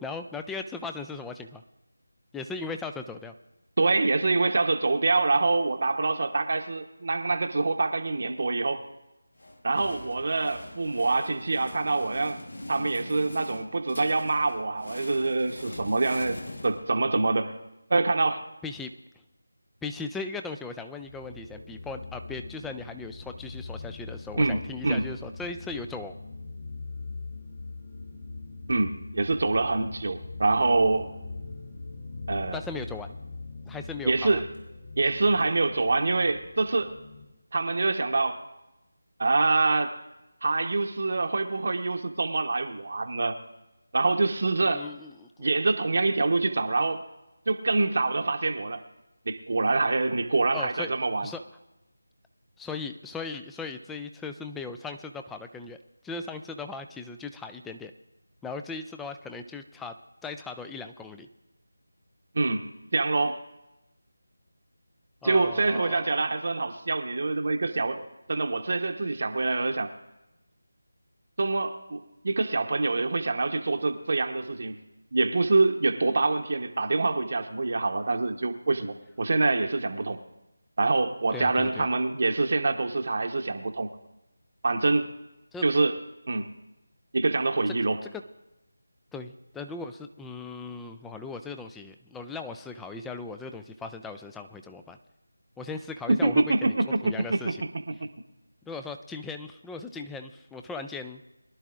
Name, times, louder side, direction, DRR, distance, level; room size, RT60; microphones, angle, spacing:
voice 1, 0.0-1.6 2.3-3.3 18.6-18.9 19.8-26.2 32.5-33.2 33.7-34.4 44.6-45.5 50.5-50.9 51.2-51.4 52.6-55.8 56.0-57.9 58.4-61.3 65.2-66.1 81.3-81.9 85.5-85.7 87.7-87.8 88.0-88.2 89.1-95.0 95.6-96.8 97.0-97.6 98.7-101.2, left 4 dB, 5° left, 7 dB, 0.4 m, -38 dB
voice 2, 3.8-8.8 9.6-12.4 12.7-16.4 16.6-17.5 17.9-18.4 24.4-25.0 28.7-31.1 32.3-32.6 34.0-34.5 35.0-36.9 37.5-38.4 39.2-40.0 40.4-43.4 43.9-44.8 45.4-47.0 47.5-48.8 49.3-51.3 62.3-63.4 65.2-69.9 71.4-74.8 75.1-80.2 80.8-83.9 84.6-85.1 85.6-85.9 86.3-86.5 87.1-88.0 96.1-98.1, right 3 dB, 50° right, 5 dB, 0.8 m, -25 dB
sound 1, 9.4-17.3, left 1 dB, 65° left, 1.2 m, -42 dB
sound 2, 21.0-37.2, left 3 dB, 50° left, 4.9 m, -41 dB
23.0 x 11.5 x 2.4 m, 0.96 s
figure-of-eight pair, 165°, 0 cm